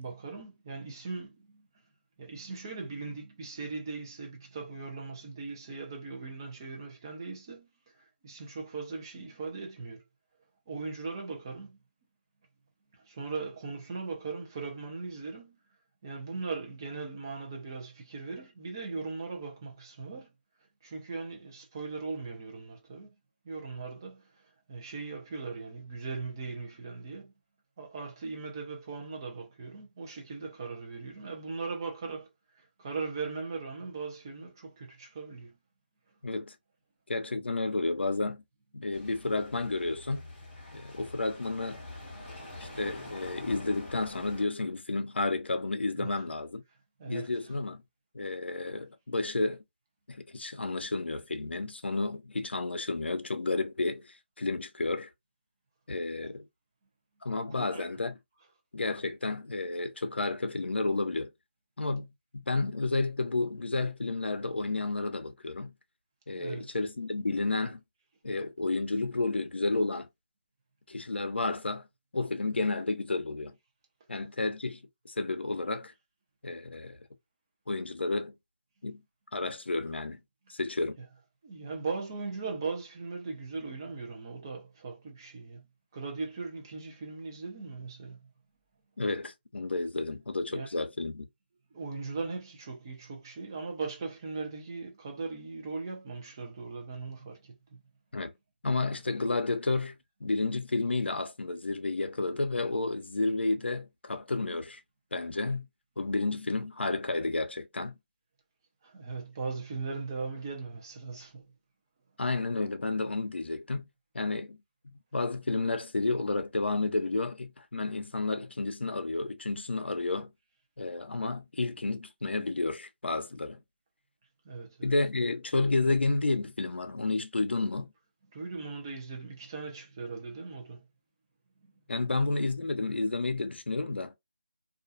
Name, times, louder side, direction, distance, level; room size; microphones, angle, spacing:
voice 1, 0.0-1.6 2.2-10.0 10.7-11.8 12.9-15.6 16.0-20.3 20.8-23.1 23.4-27.3 27.8-32.3 32.5-35.6 45.9-46.2 47.0-47.3 57.5-57.9 66.3-66.7 81.0-81.1 81.4-85.7 85.9-88.3 90.5-90.8 91.7-97.8 108.8-111.5 124.4-124.9 128.3-130.9 131.6-131.7, right 4 dB, 20° right, 0.5 m, -39 dB
voice 2, 36.2-36.5 37.1-38.4 38.7-40.3 40.7-41.8 42.6-46.6 47.1-47.8 48.1-49.6 50.1-55.1 55.9-56.4 57.2-58.1 58.7-61.3 61.8-62.1 62.4-65.7 66.3-67.8 68.2-70.1 70.9-71.8 72.1-73.6 74.1-75.9 76.4-77.0 77.7-78.3 78.8-79.0 79.3-80.2 80.5-81.0 89.0-91.3 98.1-98.3 98.6-99.9 100.2-104.8 105.1-105.7 106.0-107.9 112.2-113.8 114.1-114.6 115.1-120.3 120.8-123.6 124.8-127.9 131.9-134.2, left 3 dB, 80° left, 0.6 m, -31 dB
sound 1, 38.9-44.4, left 1 dB, 15° left, 0.7 m, -45 dB
2.4 x 2.3 x 2.4 m
figure-of-eight pair, 170°, 6 cm